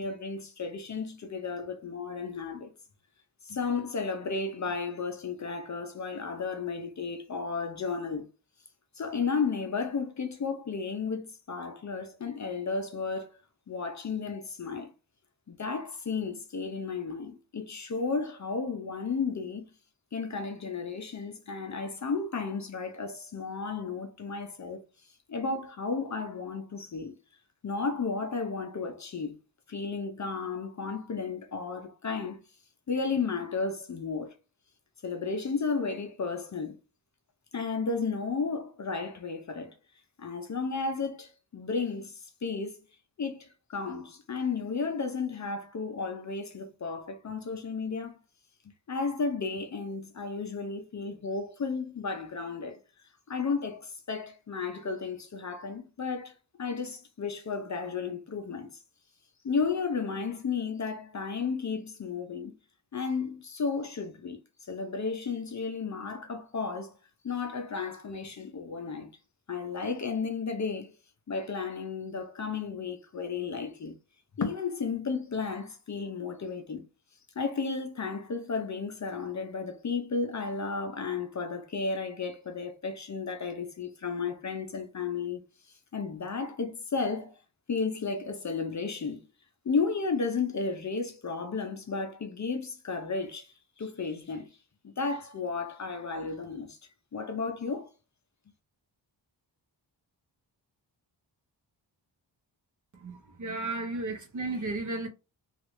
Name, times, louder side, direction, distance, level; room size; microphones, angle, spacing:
voice 1, 0.0-2.7 3.5-8.3 8.9-13.3 13.7-14.9 15.5-19.7 20.1-24.8 25.3-27.1 27.6-29.4 29.7-32.4 32.9-34.3 35.0-36.8 37.5-39.7 40.2-42.8 43.2-48.2 48.9-52.8 53.3-56.3 56.6-58.8 59.4-62.5 62.9-66.9 67.2-69.1 69.5-70.9 71.3-74.0 74.4-76.8 77.4-85.4 85.9-87.4 87.7-89.2 89.6-94.6 94.8-96.8 97.1-97.9, left 4 dB, 40° left, 0.5 m, -33 dB
voice 2, 102.9-105.1, right 2 dB, 45° right, 0.7 m, -34 dB
3.0 x 2.4 x 3.0 m
wide cardioid pair, 140°, 44 cm